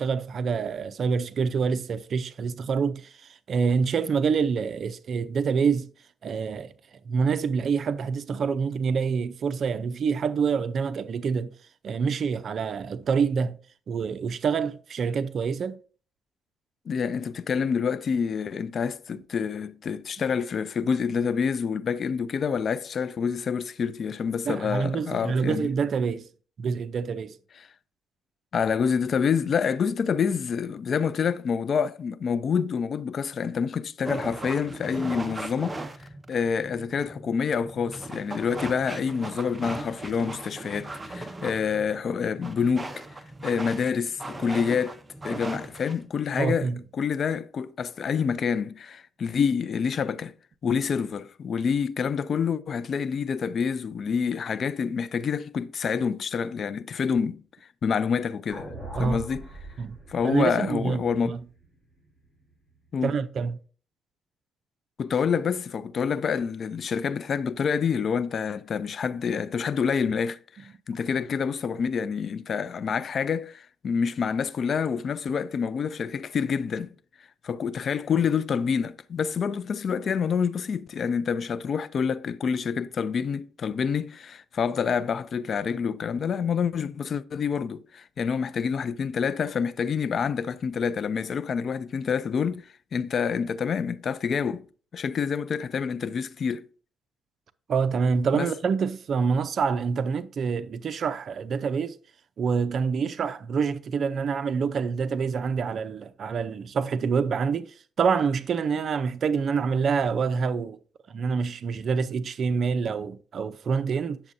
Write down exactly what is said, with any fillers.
اشتغل في حاجه سايبر سيكيورتي، هو لسه فريش حديث تخرج. آه، انت شايف مجال الداتابيز مناسب لاي حد حديث تخرج ممكن يلاقي فرصه؟ يعني في حد وقع قدامك قبل كده آه، مشي على الطريق ده و- واشتغل في شركات كويسه؟ يعني انت بتتكلم دلوقتي، انت عايز تت- ت- تشتغل في في جزء الداتابيز والباك اند وكده، ولا عايز تشتغل في جزء السايبر سيكيورتي؟ عشان بس لا، على ابقى جزء على اعرف جزء يعني. الداتابيز، جزء الداتابيز. على جزء الداتابيز، لا جزء الداتابيز زي ما قلت لك موضوع موجود وموجود بكثرة. انت ممكن تشتغل حرفيا في اي منظمة، آه، اذا كانت حكومية او خاص. يعني دلوقتي بقى اي منظمة بالمعنى الحرفي، اللي هو مستشفيات، آه، ح- آه، بنوك، آه، مدارس، كليات، آه، جامعة، فاهم؟ كل اه حاجة، فاهم. كل ده كل- اصل اي مكان ليه ليه شبكة وليه سيرفر وليه الكلام ده كله، هتلاقي ليه داتابيز وليه حاجات محتاجينك ممكن تساعدهم تشتغل، يعني تفيدهم بمعلوماتك وكده. فاهم اه. قصدي؟ انا فهو لسه هو هو الموضوع. اه. تمام تمام. كنت اقول لك بس فكنت اقول لك بقى ال- الشركات بتحتاج بالطريقه دي، اللي هو انت انت مش حد انت مش حد قليل من الاخر. انت كده كده بص يا ابو حميد، يعني انت معاك حاجه مش مع الناس كلها، وفي نفس الوقت موجوده في شركات كتير جدا. فتخيل كل دول طالبينك، بس برضه في نفس الوقت يعني الموضوع مش بسيط. يعني انت مش هتروح تقول لك كل الشركات طالبيني طالبيني فافضل قاعد بقى حاطط رجلي على رجل والكلام ده. لا، الموضوع مش بالبساطه دي برضه. يعني هو محتاجين واحد اتنين تلاته، فمحتاجين يبقى عندك واحد اتنين تلاته لما يسالوك عن الواحد اتنين تلاته دول. انت انت تمام، انت عارف تجاوب. عشان كده زي ما قلت لك هتعمل انترفيوز كتير. اه تمام. طب انا بس دخلت في منصة على الانترنت بتشرح داتابيز، وكان بيشرح بروجكت كده ان انا اعمل لوكال داتابيز عندي على ال على صفحة الويب عندي. طبعا المشكلة ان انا محتاج ان انا اعمل لها واجهة، وان انا مش مش دارس اتش تي ام ال او او فرونت اند.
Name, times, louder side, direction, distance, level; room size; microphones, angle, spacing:
voice 1, 0.0-5.9 6.2-6.7 7.1-11.5 11.8-13.6 13.9-15.8 24.5-26.3 26.6-27.4 46.4-46.8 58.9-59.2 59.8-60.0 60.2-61.4 63.0-63.6 97.7-102.0 102.4-110.8 111.1-114.2, right 5 dB, 55° right, 0.6 m, -26 dB
voice 2, 16.9-25.7 28.5-35.8 36.3-43.0 43.4-45.0 45.2-50.3 50.6-57.4 57.8-58.7 59.0-59.4 60.1-61.4 62.9-63.2 65.0-76.9 77.4-94.6 94.9-96.7 98.3-98.5, left 6 dB, 50° left, 0.5 m, -27 dB
sound 1, 34.1-46.1, right 2 dB, 20° right, 0.8 m, -38 dB
sound 2, 58.5-62.8, right 1 dB, ahead, 3.4 m, -41 dB
8.8 x 7.1 x 2.7 m
cardioid pair, 90°, 0 cm